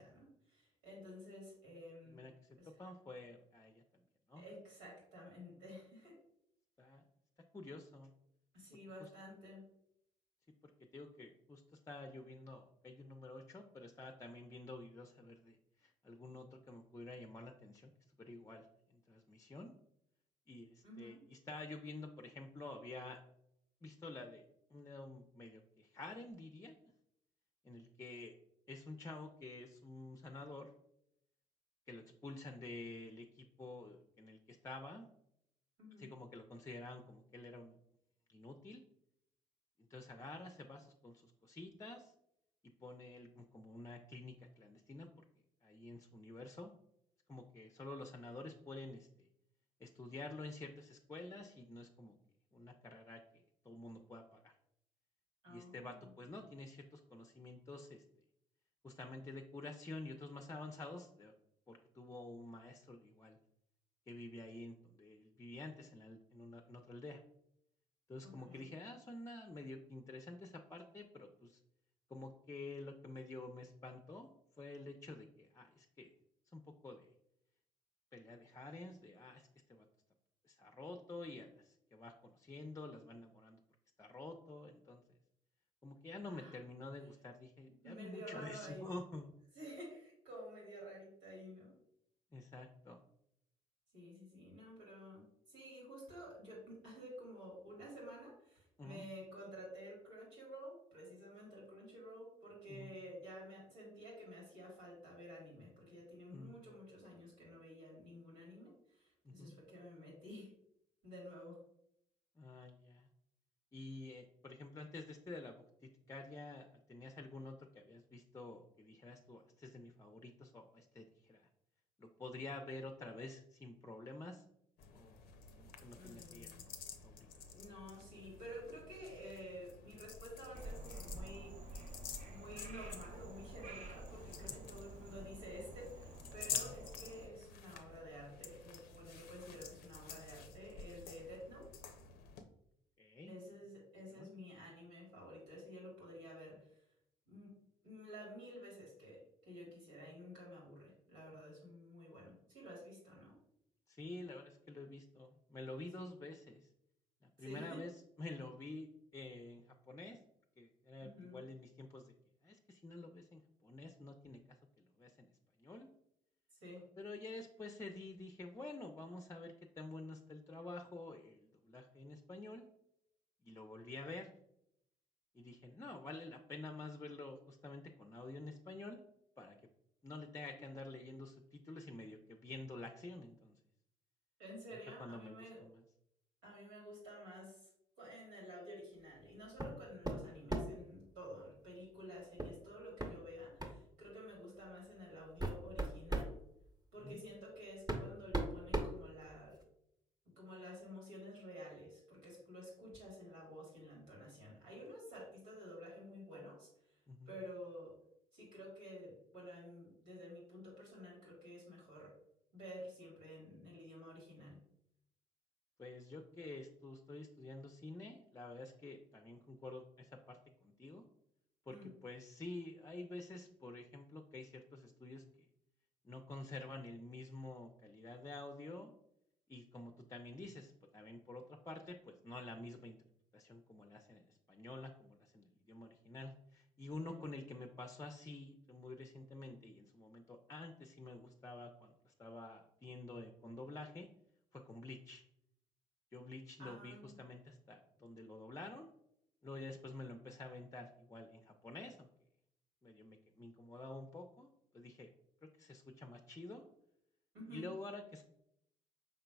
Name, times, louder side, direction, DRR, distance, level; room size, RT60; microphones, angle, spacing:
voice 1, 0.0-2.2 2.6-2.7 4.4-6.2 8.5-9.7 20.8-21.2 35.8-36.1 55.4-56.1 68.2-68.7 86.2-86.6 87.7-88.9 89.5-91.8 93.9-110.5 111.0-111.6 126.0-126.7 127.5-132.0 132.3-141.7 143.3-146.8 147.3-153.4 156.0-156.1 157.4-157.8 161.0-161.4 166.5-166.8 184.4-185.6 186.4-187.7 188.0-196.3 196.9-199.6 200.3-207.0 207.3-207.9 208.3-212.1 212.5-214.6 221.7-221.9 237.1-237.3 246.6-247.2 257.3-257.7, equal, 85° right, -3 dB, 1.6 m, -52 dB
voice 2, 2.1-3.8 4.3-4.4 6.8-7.1 7.5-8.1 9.0-9.1 10.9-17.9 18.2-19.7 20.5-23.2 23.8-24.4 24.7-26.8 27.6-28.3 28.7-30.7 31.9-35.1 36.0-37.8 38.3-38.8 39.8-42.1 42.8-45.1 45.6-46.7 47.3-49.3 49.8-52.2 52.5-54.5 55.5-58.0 58.8-61.3 61.7-63.4 64.1-67.2 68.1-71.6 72.1-74.3 74.6-76.1 76.5-77.1 78.1-79.9 80.4-83.6 84.0-85.0 85.8-89.3 92.3-93.0 98.8-99.1 102.7-102.9 106.3-106.6 109.2-109.5 112.4-113.1 113.7-121.5 122.0-124.4 124.9-125.3 125.6-126.7 127.0-127.4 136.5-136.7 143.0-143.4 144.2-144.3 153.9-156.7 157.2-157.9 158.2-160.2 160.6-162.1 162.4-164.4 164.8-165.3 165.6-165.9 167.0-172.7 173.4-174.3 175.3-179.0 179.4-179.6 180.0-183.6 185.0-185.8 197.0-197.2 207.1-207.3 215.8-221.1 221.7-221.8 222.0-225.5 226.0-228.9 229.5-233.0 233.3-244.1 244.5-245.2 246.1-248.9 249.4-252.1 252.8-255.1 255.6-256.7 257.5-258.2, left 2 dB, 20° left, 5 dB, 0.5 m, -50 dB
sound 1, 124.8-142.4, left 7 dB, 70° left, 0.5 m, -50 dB
Frog, 130.5-137.3, right 2 dB, 50° right, 0.9 m, -50 dB
sound 2, 189.6-189.8 190.0-190.8 192.4-192.6 193.0-193.1 193.6-193.8 194.6-194.7 195.2-196.3 197.4-197.5 197.9-199.6, right 1 dB, 25° right, 1.0 m, -38 dB
5.3 x 3.8 x 2.2 m, 0.74 s
hypercardioid pair, 50°, 17 cm